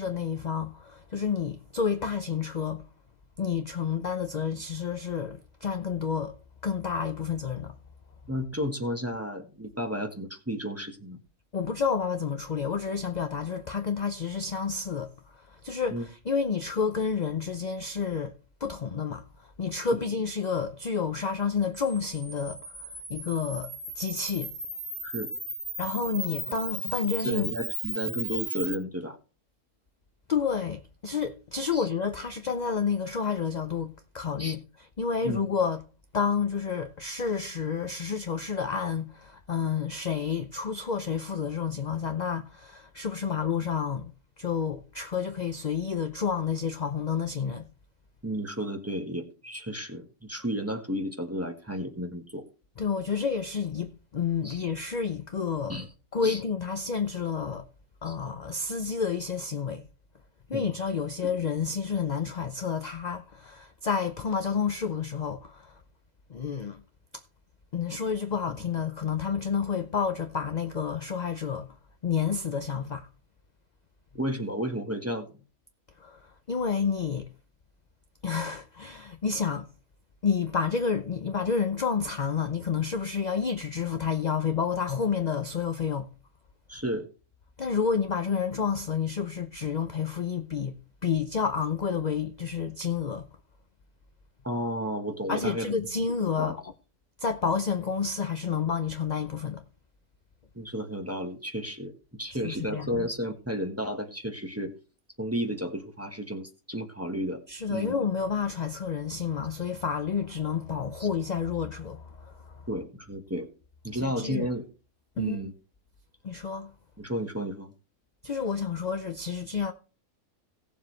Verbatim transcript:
的那一方，就是你作为大型车，你承担的责任其实是占更多、更大一部分责任的。那这种情况下，你爸爸要怎么处理这种事情呢？我不知道我爸爸怎么处理，我只是想表达，就是他跟他其实是相似的，就是因为你车跟人之间是不同的嘛，你车毕竟是一个具有杀伤性的重型的一个机器，是。然后你当当你这件事情，应该承担更多的责任，对吧？对，是，其实我觉得他是站在了那个受害者的角度考虑，因为如果当就是事实实事求是的按嗯谁出错谁负责这种情况下，那是不是马路上就车就可以随意的撞那些闯红灯的行人？你说的对，也确实，你出于人道主义的角度来看，也不能这么做。对，我觉得这也是一嗯，也是一个规定，它限制了呃司机的一些行为，因为你知道有些人心是很难揣测的，他在碰到交通事故的时候，嗯嗯，说一句不好听的，可能他们真的会抱着把那个受害者碾死的想法。为什么？为什么会这样子？因为你，你想。你把这个你你把这个人撞残了，你可能是不是要一直支付他医药费，包括他后面的所有费用？是。但如果你把这个人撞死了，你是不是只用赔付一笔比较昂贵的为就是金额？哦，我懂了。而且这个金额在保险公司还是能帮你承担一部分的。你说的很有道理，确实确实，但虽然虽然不太人道，但是确实是。从利益的角度出发是这么这么考虑的。是的，因为我没有办法揣测人性嘛，所以法律只能保护一下弱者。对，你说的对。你知道今年，嗯，你说，你说，你说，你说，就是我想说是，其实这样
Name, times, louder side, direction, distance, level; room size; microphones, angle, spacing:
voice 1, 0.0-2.8 3.4-6.4 6.6-7.8 8.3-8.4 11.5-18.3 18.6-24.5 25.8-27.5 30.3-35.8 36.1-47.7 52.8-55.9 56.1-57.7 58.0-59.9 60.5-65.8 66.3-66.8 67.1-67.2 67.7-71.8 72.0-73.1 76.0-77.3 78.2-79.7 80.2-86.1 87.6-93.3 95.3-96.6 97.2-99.6 102.4-103.1 107.5-112.7 113.9-114.5 115.2-115.4 116.2-116.7 118.2-119.7, left 6 dB, 45° left, 0.5 m, -30 dB
voice 2, 8.3-11.2 15.9-16.0 25.0-25.3 27.2-29.2 31.7-31.9 34.4-34.6 35.2-35.4 48.2-52.4 54.4-54.6 55.7-55.9 56.2-56.4 58.1-58.2 60.5-60.7 61.2-61.3 74.1-75.3 86.7-87.1 94.4-95.7 96.4-96.5 100.5-101.9 102.2-104.7 105.2-107.4 107.7-107.9 112.7-113.5 113.8-114.7 115.2-115.5 117.0-117.7, equal, 10° right, 1.4 m, -32 dB
Camera, 21.7-28.8, right 1 dB, 30° right, 3.2 m, -36 dB
17.5 x 7.2 x 3.2 m
omnidirectional pair, 1.6 m